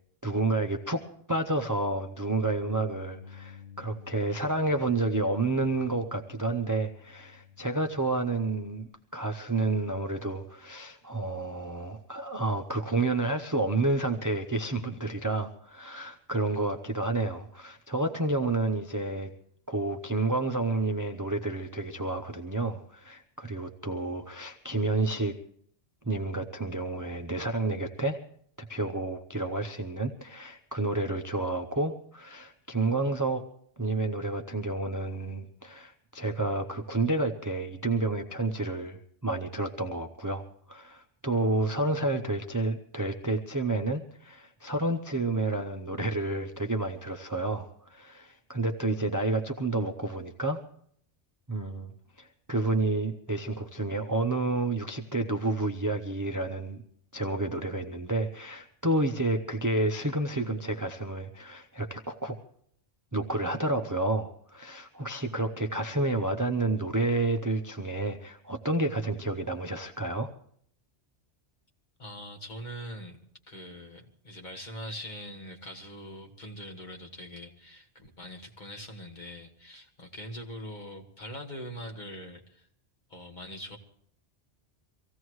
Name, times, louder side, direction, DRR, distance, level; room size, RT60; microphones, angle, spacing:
voice 1, 0.2-1.0 1.3-19.3 19.7-25.4 26.0-28.2 28.7-33.4 33.8-50.6 51.5-51.9 52.2-56.8 57.1-62.4 63.1-70.3, right 2 dB, 20° right, 5 dB, 0.6 m, -30 dB
Bass guitar, 2.6-8.9, left 8 dB, 85° left, 1.3 m, -51 dB
voice 2, 72.0-73.2 73.5-82.7 83.1-83.8, equal, 40° left, 2 dB, 1.9 m, -42 dB
24.5 x 16.0 x 3.1 m, 0.65 s
omnidirectional pair, 1.2 m